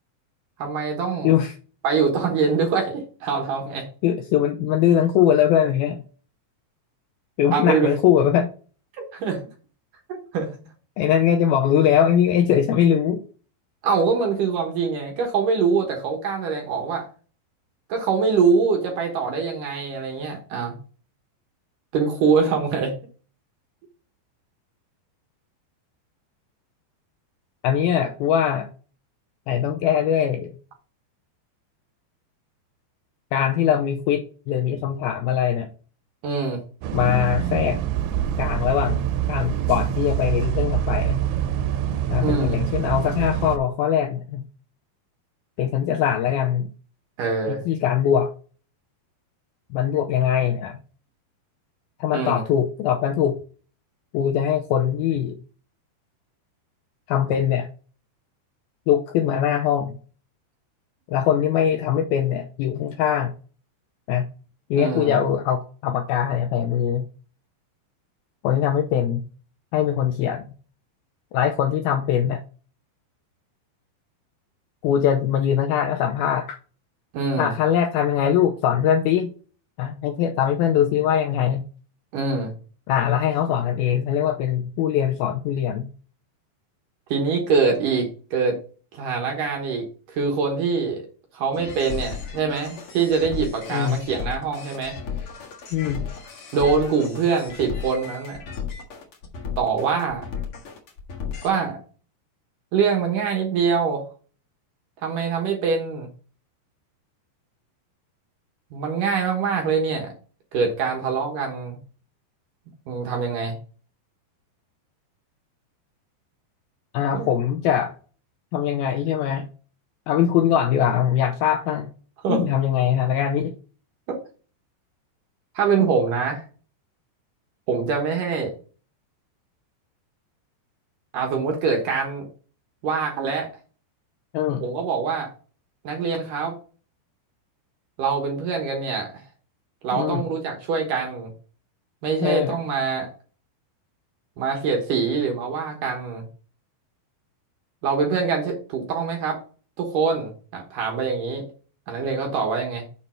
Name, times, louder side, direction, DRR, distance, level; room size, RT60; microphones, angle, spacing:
voice 1, 0.6-1.3 1.8-3.9 7.5-7.9 9.1-9.4 10.1-10.5 13.8-17.0 17.9-20.8 21.9-22.9 36.2-36.6 42.2-42.6 47.2-47.6 52.1-52.4 64.8-65.1 77.1-77.5 82.1-82.5 87.1-88.6 88.9-91.0 91.3-95.0 96.5-98.4 99.6-100.3 101.4-101.8 102.7-104.0 105.0-106.1 108.7-110.1 110.5-111.8 112.9-113.6 117.1-117.2 122.2-122.4 124.1-124.2 125.6-126.4 127.7-128.5 131.1-132.3 132.8-133.5 134.6-135.3 135.8-136.5 138.0-139.1 139.8-141.3 142.0-143.1 144.4-146.3 147.8-149.4 149.8-151.5 151.9-152.9, right 5 dB, 65° right, 2 dB, 2.4 m, -24 dB
voice 2, 4.0-6.0 7.4-8.5 11.0-13.2 27.6-28.7 29.5-30.5 33.3-35.7 36.9-37.8 38.4-39.0 39.3-41.2 42.1-44.5 45.6-46.7 47.5-48.3 49.7-50.8 52.0-53.3 54.1-55.4 57.1-57.7 58.9-59.9 61.1-63.3 64.1-64.3 64.7-67.1 68.4-69.2 69.7-70.5 71.3-72.4 74.8-76.6 77.4-79.3 79.8-81.7 82.9-85.9 93.7-94.0 95.7-96.0 116.9-117.9 118.5-119.5 120.1-121.9 122.3-123.5 134.3-134.6 139.9-140.2 142.2-142.6, left 9 dB, 85° left, 5 dB, 2.2 m, -21 dB
Bus, 36.8-43.6, right 11 dB, 85° right, 3.0 m, -25 dB
sound 1, 91.5-101.5, left 7 dB, 55° left, 1.5 m, -34 dB
7.1 x 5.5 x 4.5 m, 0.38 s
omnidirectional pair, 5.0 m